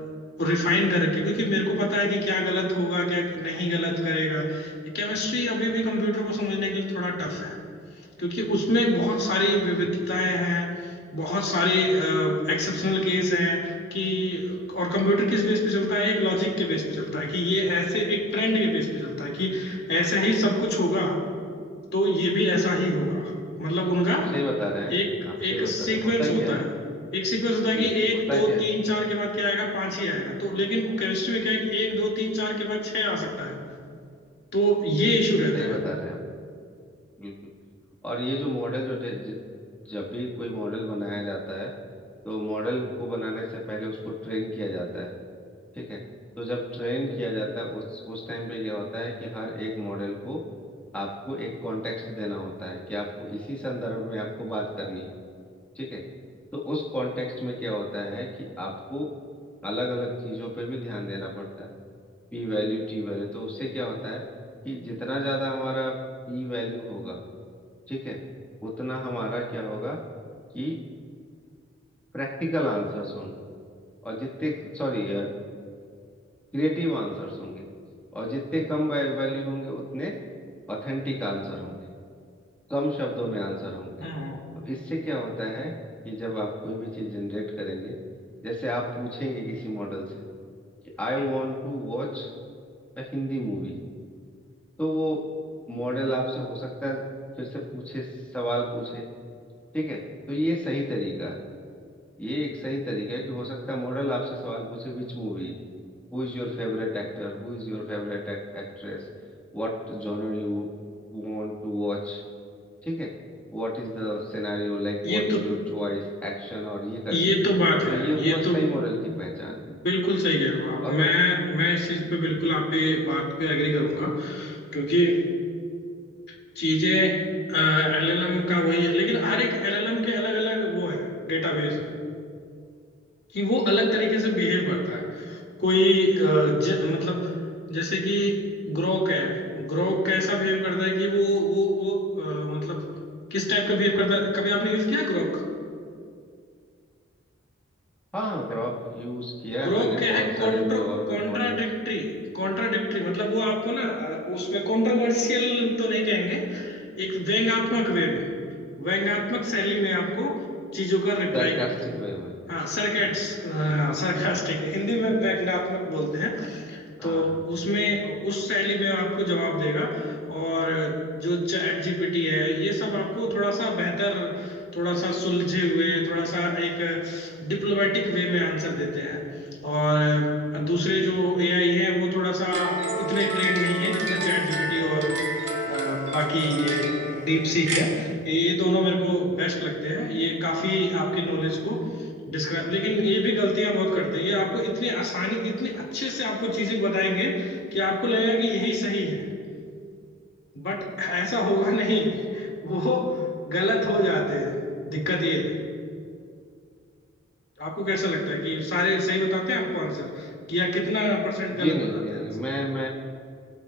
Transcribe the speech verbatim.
Refine कर रखी, क्योंकि मेरे को पता है कि क्या गलत होगा क्या नहीं गलत करेगा। केमिस्ट्री अभी भी कंप्यूटर को समझने के लिए थोड़ा टफ है, क्योंकि उसमें बहुत सारी विविधताएं हैं, बहुत सारे एक्सेप्शनल केस हैं कि, और कंप्यूटर किस बेस पे चलता है, एक लॉजिक के बेस पे चलता है कि ये ऐसे, एक ट्रेंड के बेस पे चलता है कि ऐसा ही सब कुछ होगा तो ये भी ऐसा ही होगा, मतलब उनका नहीं बता रहे हैं, एक एक सीक्वेंस होता है, एक सीक्वेंस होता है कि एक दो तीन चार के बाद क्या आएगा, पांच ही आएगा। तो लेकिन केमिस्ट्री में क्या है कि एक दो तीन चार के बाद छह आ सकता है, तो ये इशू रहता है। बता रहे हैं बिल्कुल। और ये जो मॉडल जो जब भी कोई मॉडल बनाया जाता है तो मॉडल को बनाने से पहले उसको ट्रेन किया जाता है, ठीक है। तो जब ट्रेन किया जाता है उस उस टाइम पे क्या होता है कि हर एक मॉडल को आपको एक कॉन्टेक्स्ट देना होता है कि आपको इसी संदर्भ में आपको बात करनी है, ठीक है। तो उस कॉन्टेक्स्ट में क्या होता है कि आपको अलग अलग चीज़ों पे भी ध्यान देना पड़ता है, पी वैल्यू टी वैल्यू। तो उससे क्या होता है कि जितना ज़्यादा हमारा पी वैल्यू होगा, ठीक है, उतना हमारा क्या होगा कि प्रैक्टिकल आंसर्स होंगे, और जितने सॉरी क्रिएटिव आंसर्स होंगे, और जितने कम वैल्यू होंगे उतने ऑथेंटिक आंसर होंगे, कम शब्दों में आंसर होंगे। तो इससे क्या होता है कि जब आप कोई भी चीज़ जनरेट करेंगे, जैसे आप पूछेंगे किसी मॉडल से कि I want to watch a Hindi movie, तो वो मॉडल आपसे हो सकता है फिर से पूछे, सवाल पूछे, ठीक है। तो ये सही तरीका है, ये एक सही तरीका है कि हो सकता है मॉडल आपसे सवाल पूछे which movie, who is your favourite actor, who is your favourite actress, what genre you want to watch, ठीक है, what is the scenario, like what is your choice, action, और ये कर ये तो बात है, ये, ये तो सही मॉडल की पहचान है। बिल्कुल सही कह रहे हो आप। मैं मैं इस चीज़ पे बिल्कुल आपकी बात पे एग्री करूँगा, क्योंकि चीज़ें एलएलएम का वही है, लेकिन हर एक एलएलएम के अलग अलग वो है डेटाबेस कि वो अलग तरीके से बिहेव करता है। कोई ज, मतलब जैसे कि ग्रोक है, ग्रोक कैसा बिहेव करता है कि वो वो वो आ, मतलब किस टाइप का बिहेव करता है, कभी आपने यूज किया ग्रोक? हाँ, ग्रोक यूज किया। ग्रोक क्या है? कॉन्ट्राडिक्टरी, कॉन्ट्राडिक्टरी मतलब वो आपको ना उसमें कॉन्ट्रोवर्शियल तो नहीं कहेंगे, एक व्यंग्यात्मक वे में, व्यंग्यात्मक शैली में आपको चीजों का रिप्लाई करते हैं। हाँ, सरकास्ट सरकास्टिक हिंदी में व्यंग्यात्मक बोलते हैं, तो उसमें उस शैली में आपको जवाब देगा। और जो चैट जीपीटी है ये सब आपको थोड़ा सा बेहतर, थोड़ा सा सुलझे हुए, थोड़ा सा एक डिप्लोमेटिक वे में आंसर देते हैं। और दूसरे जो एआई है वो थोड़ा सा इतने ट्रेंड नहीं है जितना चैट जीपीटी और बाकी ये डीप सीक है। ये दोनों मेरे को बेस्ट लगते हैं, ये काफ़ी आपकी नॉलेज को डिस्क्राइब, लेकिन ये भी गलतियां बहुत करते हैं। ये आपको इतनी आसानी, इतने अच्छे से आपको चीज़ें बताएंगे कि आपको लगेगा कि यही सही है, बट ऐसा होगा नहीं, वो गलत हो जाते हैं। दिक्कत ये है। आपको कैसा लगता है कि सारे सही बताते हैं आपको आंसर, कि या कितना परसेंट गलत बताते हैं? मैं मैं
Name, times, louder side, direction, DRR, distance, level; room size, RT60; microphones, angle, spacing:
voice 1, 0.4-7.6 8.2-21.2 21.9-24.3 24.9-25.1 25.4-26.6 27.1-33.6 34.5-35.8 84.0-84.4 91.2-91.3 115.0-115.4 117.1-118.7 119.7-125.2 126.6-127.2 127.5-131.9 133.3-137.4 137.7-138.3 138.6-142.8 143.3-145.4 149.6-158.3 158.8-160.4 160.7-161.7 162.5-179.2 179.6-199.2 200.5-205.6 207.6-212.0, left 1 dB, 55° left, -1 dB, 2.1 m, -25 dB
voice 2, 24.2-25.0 25.3-26.7 27.7-28.6 35.5-36.2 37.2-37.3 38.0-39.4 39.8-41.7 42.2-45.1 45.7-46.0 46.4-50.4 50.9-55.1 55.7-56.0 56.5-58.3 58.6-59.1 59.6-61.7 62.3-64.2 64.6-66.0 66.3-67.2 67.9-68.2 68.6-70.0 70.5-70.8 72.1-73.3 74.0-75.3 76.5-77.6 78.1-80.1 80.7-81.9 82.7-84.1 84.6-85.7 86.0-87.9 88.4-90.2 91.0-92.3 93.0-93.8 94.8-95.2 95.7-97.0 97.4-99.0 99.7-101.4 102.2-105.5 106.1-109.1 109.5-110.7 111.1-112.2 112.8-113.1 113.5-117.3 117.9-119.6 120.8-121.1 148.1-151.5 161.3-162.3 167.0-167.4 211.5-212.9, equal, 5° left, -4 dB, 1.4 m, -31 dB
sound 1, 182.5-187.8, right 1 dB, 70° right, 1.8 m, -29 dB
22.0 x 8.3 x 2.3 m, 2.2 s
head